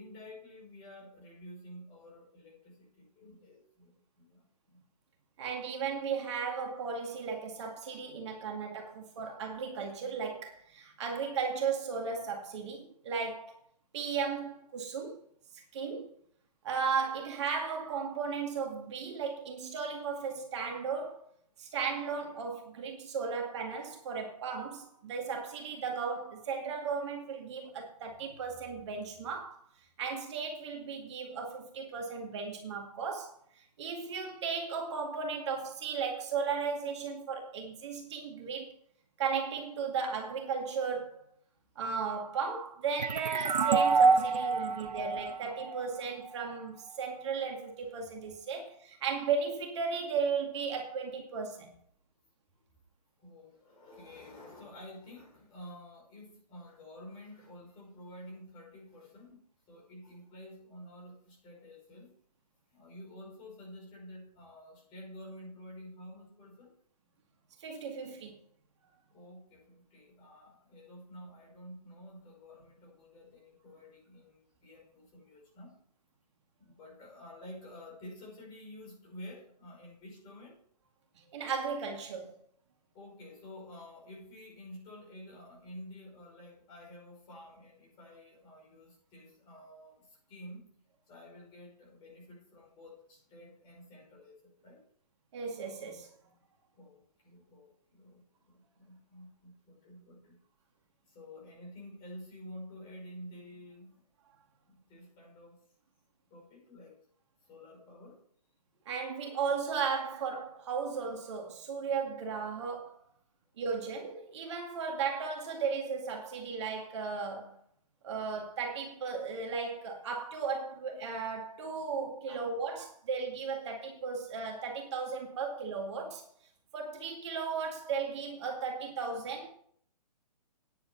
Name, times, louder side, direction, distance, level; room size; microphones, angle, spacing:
voice 1, 0.0-4.8 8.9-9.1 44.6-44.8 48.6-48.7 53.2-59.4 59.7-62.1 62.7-66.7 69.1-75.8 76.6-80.6 82.9-90.8 91.1-94.8 96.7-100.4 101.1-104.0 104.7-105.6 106.3-107.1 107.4-108.2 122.3-122.6, left 1 dB, 25° left, 5.7 m, -50 dB
voice 2, 5.4-13.6 13.9-15.2 15.5-16.1 16.6-21.2 21.6-29.6 30.0-38.7 39.2-41.2 41.8-51.7 67.6-68.3 81.3-82.3 95.3-96.1 108.9-113.0 113.6-117.6 118.0-126.2 126.7-129.5, right 5 dB, 45° right, 2.2 m, -35 dB
sound 1, 43.0-46.4, right 4 dB, 85° right, 0.6 m, -27 dB
9.9 x 8.5 x 5.6 m
figure-of-eight pair, 135°, 20 cm